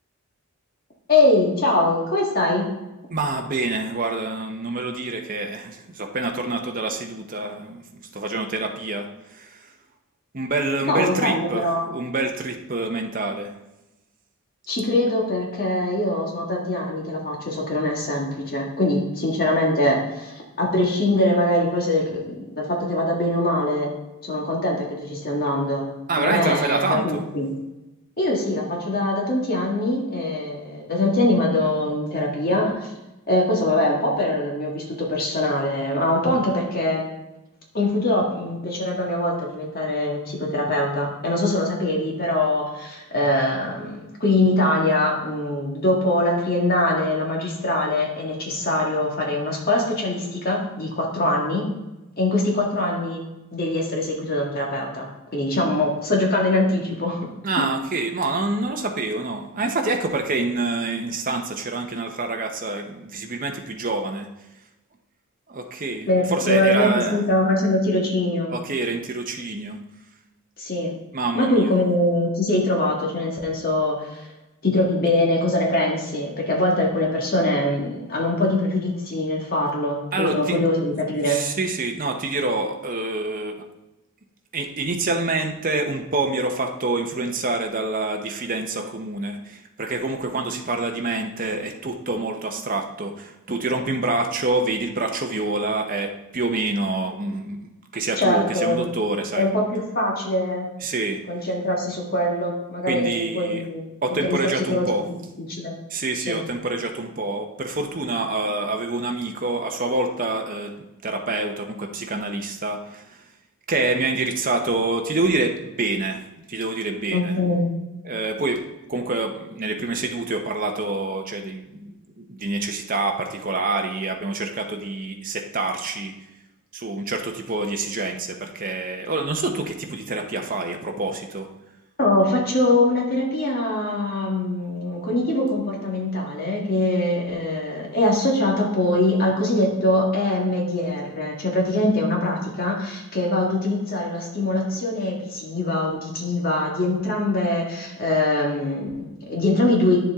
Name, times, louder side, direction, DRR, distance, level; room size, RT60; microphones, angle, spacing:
voice 1, 1.1-2.6 10.9-11.8 14.7-23.9 24.2-25.9 26.2-27.5 28.2-32.9 33.3-37.0 37.7-51.7 52.2-53.2 53.5-55.1 55.3-57.3 57.6-57.7 66.1-68.5 70.6-70.9 71.3-74.2 74.6-81.4 98.2-98.9 99.4-100.7 101.3-103.8 104.2-104.4 104.7-104.9 105.4-105.7 106.2-106.4 117.1-117.7 132.0-150.0, left 1 dB, 40° left, -1 dB, 1.8 m, -23 dB
voice 2, 3.1-7.8 8.1-9.7 10.3-13.5 26.1-27.2 57.4-64.3 65.5-67.2 68.5-69.8 71.1-71.7 80.1-80.6 81.3-83.6 84.5-97.6 97.9-99.5 100.8-101.2 102.9-103.7 104.0-105.1 105.9-113.2 113.7-116.2 116.5-117.4 118.0-118.6 118.9-121.9 122.2-126.1 126.7-131.5, right 2 dB, 40° right, 4 dB, 0.9 m, -26 dB
10.0 x 7.1 x 3.6 m, 0.98 s
head